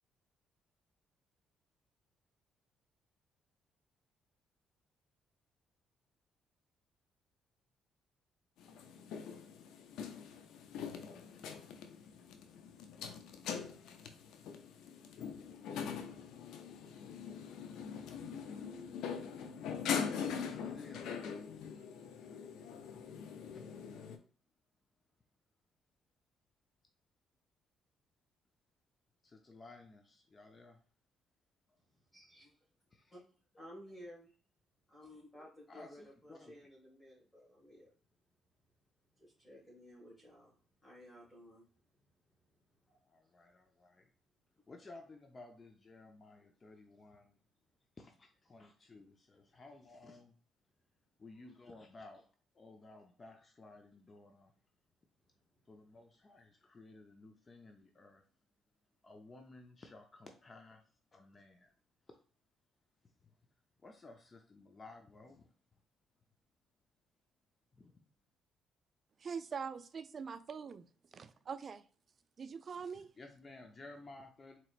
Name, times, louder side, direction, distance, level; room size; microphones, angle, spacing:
sound 1, 8.6-24.2, left 7 dB, 80° left, 0.5 m, -43 dB
voice 1, 20.3-21.4 23.5-23.6 29.2-30.8 32.9-33.1 35.7-36.6 43.0-44.1 44.7-47.4 48.0-50.3 51.2-52.3 52.5-54.5 55.7-58.2 59.0-60.8 61.1-61.7 63.2-63.3 63.8-65.5 67.7-67.9 73.2-74.6, left 2 dB, 35° left, 0.6 m, -56 dB
voice 2, 31.9-32.5 33.1-33.2 33.6-34.3 34.9-37.9 39.1-41.7 42.0-42.1 42.5-43.3 51.4-51.5, equal, 10° left, 1.6 m, -56 dB
voice 3, 69.2-70.9 71.1-71.8 72.4-73.1, right 6 dB, 45° right, 0.4 m, -43 dB
4.2 x 2.9 x 2.5 m
cardioid pair, 80°, 0 cm